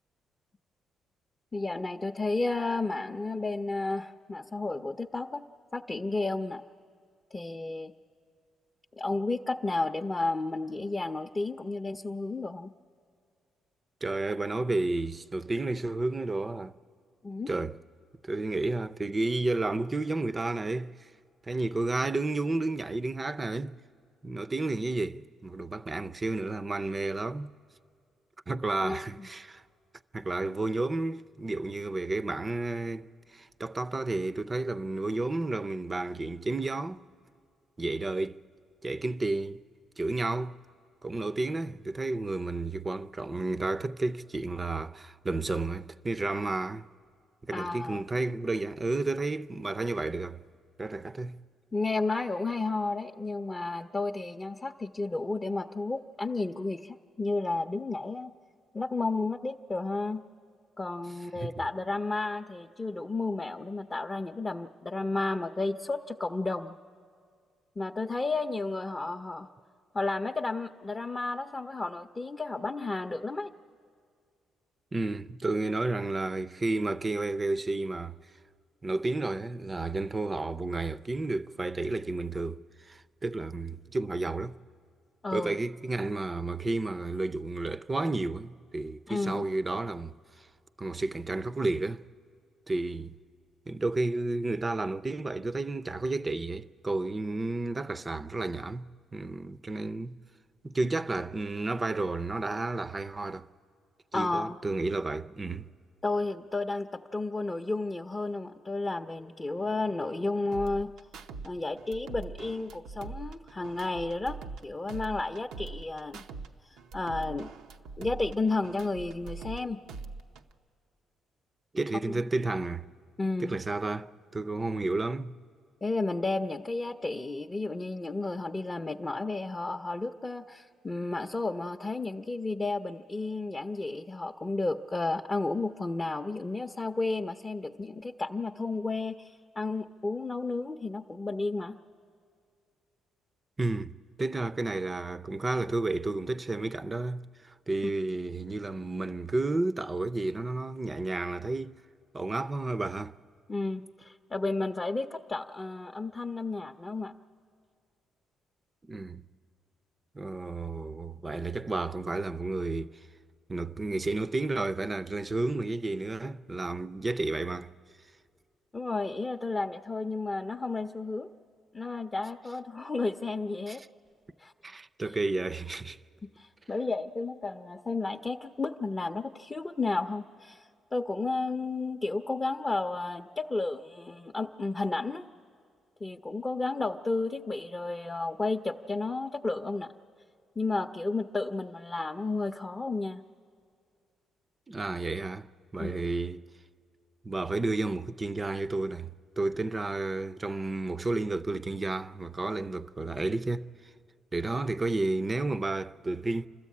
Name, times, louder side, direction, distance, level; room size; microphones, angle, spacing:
voice 1, 1.5-5.5 5.7-6.6 7.3-7.9 9.0-12.7 17.2-17.5 28.8-29.3 47.5-48.0 51.7-58.3 58.7-60.2 60.8-66.8 67.8-69.5 69.9-73.5 85.2-85.5 89.1-89.5 104.1-104.6 106.0-110.9 111.4-114.4 114.6-116.2 116.9-117.5 118.0-119.8 122.1-122.2 123.2-123.6 125.8-139.3 139.6-141.8 153.5-157.2 168.7-171.3 171.7-173.8 174.4-174.5 176.2-180.6 180.9-185.3 186.0-189.9 190.6-193.2 195.8-196.0, left 3 dB, 25° left, 0.6 m, -32 dB
voice 2, 14.0-16.7 17.5-17.7 18.2-21.1 21.5-23.8 24.2-27.5 28.5-29.6 30.1-37.0 37.8-38.4 38.8-39.6 40.0-40.6 41.0-46.9 47.4-50.4 50.8-51.4 61.4-61.6 74.9-78.2 78.8-84.6 85.3-90.5 90.8-92.0 92.7-93.2 93.7-100.2 100.6-103.5 104.1-105.7 121.7-122.9 123.4-125.4 143.6-151.8 152.1-153.1 158.8-159.3 160.1-163.0 163.5-167.7 173.7-173.8 174.6-176.0 194.7-196.4 197.2-203.7 204.3-206.5, right 2 dB, 25° right, 0.5 m, -31 dB
sound 1, 110.5-111.5 111.8-114.6 114.9-116.5 116.8-119.6 119.9-120.5, right 4 dB, 85° right, 0.8 m, -42 dB
29.5 x 13.0 x 8.4 m
cardioid pair, 90°, 0 cm